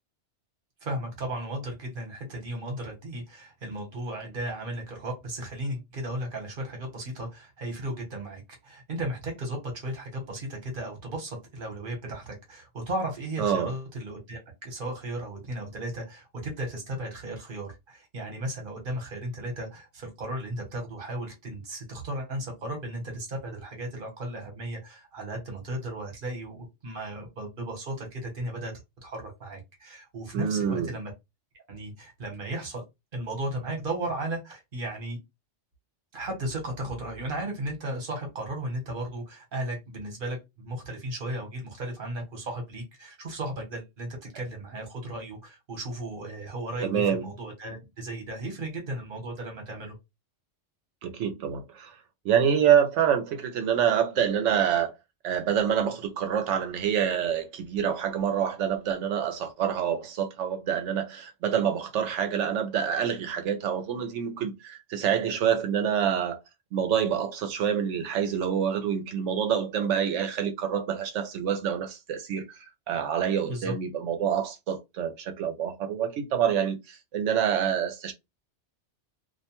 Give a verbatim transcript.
فاهمك طبعًا ومقدّر جدًا الحتّة دي، ومقدّر قد إيه الموضوع ده عامل لك إرهاق، بس خلّيني كده أقول لك على شوية حاجات بسيطة هيفرقوا جدًا معاك. أنت محتاج تضبّط شوية حاجات بسيطة كده أو تبسّط الأولويات بتاعتك، وتعرف إيه هي آه، الخيارات اللي قدّامك، سواء خيار أو اتنين أو تلاتة وتبدأ تستبعد خيار، خيار. يعني مثلًا لو قدّامك خيارين، تلاتة في القرار اللي أنت بتاخده، حاول تنس تختار أنسب قرار بإن أنت تستبعد الحاجات الأقل أهمية على قد ما تقدر، وهتلاقي و ما ب ببساطة كده الدنيا بدأت تتحرّك معاك. وفي نفس الوقت إمم، لمّا يعني لمّا يحصل الموضوع ده معاك، دَوّر على يعني حد ثقة تاخد رأيه. أنا عارف إن أنت صاحب قرار، وإن أنت برضه أهلك بالنسبة لك مختلفين شوية أو جيل مختلف عنك وصاحب ليك. شوف صاحبك ده اللي أنت بتتكلم معاه، خُد رأيه وشوفه آآ هو رأيه إيه في تمام، الموضوع ده اللي زي ده، هيفرق جدًا الموضوع ده لمّا تعمله. أكيد طبعًا. يعني هي فعلًا فكرة إن أنا أبدأ إن أنا آآ بدل ما أنا باخد القرارات على إن هي كبيرة وحاجة مرّة واحدة، أنا أبدأ إن أنا أصغّرها وأبسّطها وأبدأ إن أنا بدل ما باختار حاجة، لأ أنا أبدأ ألغي حاجاتها، وأظن دي ممكن تساعدني شوية في إن أنا الموضوع يبقى أبسط شوية من الحيز اللي هو واخده، يمكن الموضوع ده قدّام بقى ي يخلّي القرارات ما لهاش نفس الوزن أو نفس التأثير آآ عليّا بالضبط. قدّام، يبقى الموضوع أبسط بشكل أو بآخر. وأكيد طبعًا يعني إن أنا أستش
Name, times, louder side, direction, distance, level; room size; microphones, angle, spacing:
voice 1, 0.8-28.7 29.0-31.1 31.7-32.8 33.1-35.2 36.1-50.0 73.5-73.7, right 1 dB, 50° right, 1.1 m, -35 dB
voice 2, 13.4-13.7 30.3-31.0 46.8-47.3 51.0-52.0 52.2-54.9 55.2-66.4 66.7-78.1, right 8 dB, 85° right, 0.9 m, -27 dB
2.5 x 2.1 x 2.9 m
omnidirectional pair, 1.2 m